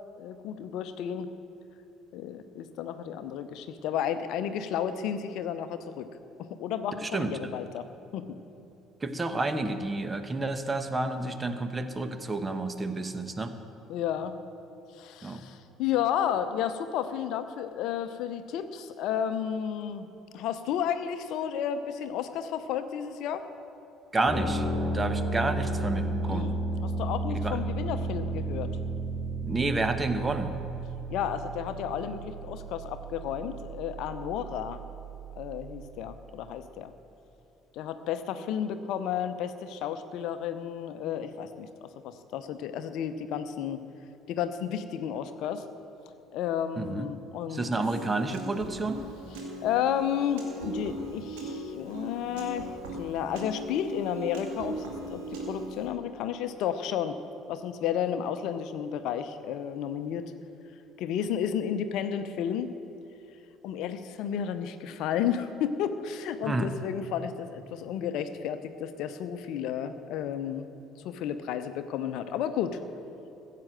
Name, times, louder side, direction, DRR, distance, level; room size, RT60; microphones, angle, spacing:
voice 1, 0.2-1.3 2.1-6.1 6.6-7.9 8.1-8.3 13.9-14.3 14.9-20.1 20.3-23.4 26.2-28.7 31.1-34.8 35.4-36.9 37.7-43.8 44.3-45.6 46.3-47.6 49.6-52.7 53.0-55.2 55.5-57.2 57.5-60.3 61.0-62.7 63.6-70.7 71.0-72.8, left 9 dB, 60° left, 10 dB, 0.7 m, -32 dB
voice 2, 7.0-7.3 9.0-13.6 15.2-15.4 24.1-24.7 24.9-26.5 27.4-27.6 29.4-30.5 46.8-47.1 47.5-49.0 66.4-66.7, right 2 dB, 20° right, 8 dB, 1.2 m, -30 dB
sound 1, 24.3-35.9, right 2 dB, 10° left, 3.5 m, -33 dB
Piano, 47.9-55.9, equal, 70° right, 2.3 m, -38 dB
15.0 x 7.6 x 7.7 m, 2.9 s
figure-of-eight pair, 55°, 0 cm